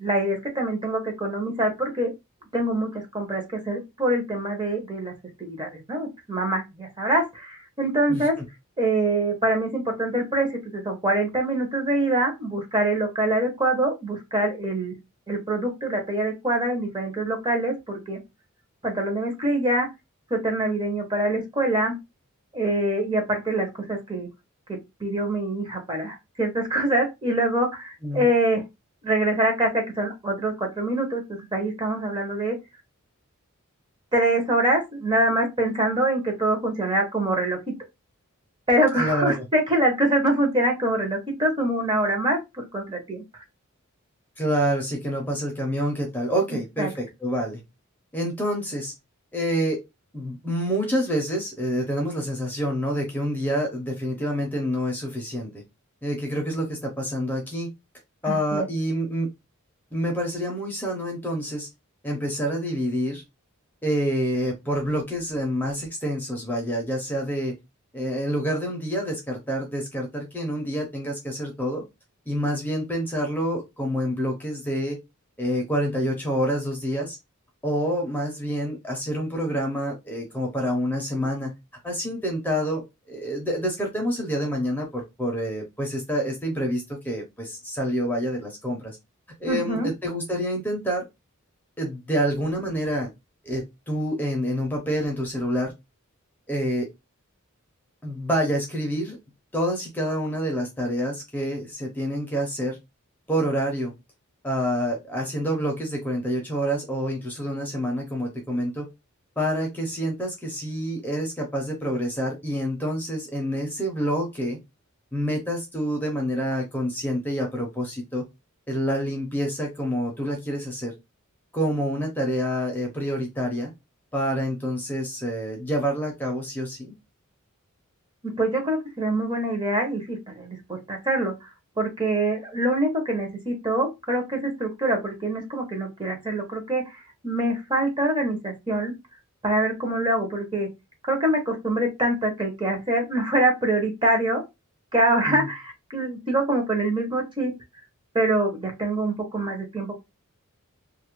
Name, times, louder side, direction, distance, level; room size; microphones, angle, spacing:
voice 1, 0.0-2.1 2.5-5.1 5.4-8.4 8.8-14.9 15.3-18.2 18.8-19.9 20.3-22.0 22.5-24.3 24.7-28.6 29.0-32.6 34.1-37.6 38.7-43.2 46.8-46.9 58.3-58.7 89.4-89.9 128.2-131.3 131.8-138.9 139.4-140.7 141.0-144.4 144.9-147.5 148.1-150.0, right 1 dB, 20° right, 0.8 m, -24 dB
voice 2, 39.0-39.5 44.4-47.6 48.1-48.9 49.3-49.8 50.1-55.6 56.0-57.7 58.2-59.3 59.9-61.7 62.0-63.2 63.8-67.6 67.9-71.8 72.3-75.0 75.4-77.2 77.6-81.5 81.8-89.0 89.4-91.0 91.8-93.1 93.4-95.7 96.5-96.9 98.0-99.2 99.5-102.8 103.3-103.9 104.4-108.9 109.4-114.6 115.1-118.2 118.7-120.9 121.5-123.7 124.1-126.9 145.3-145.5, equal, 10° left, 0.7 m, -27 dB
2.7 x 2.4 x 3.1 m
head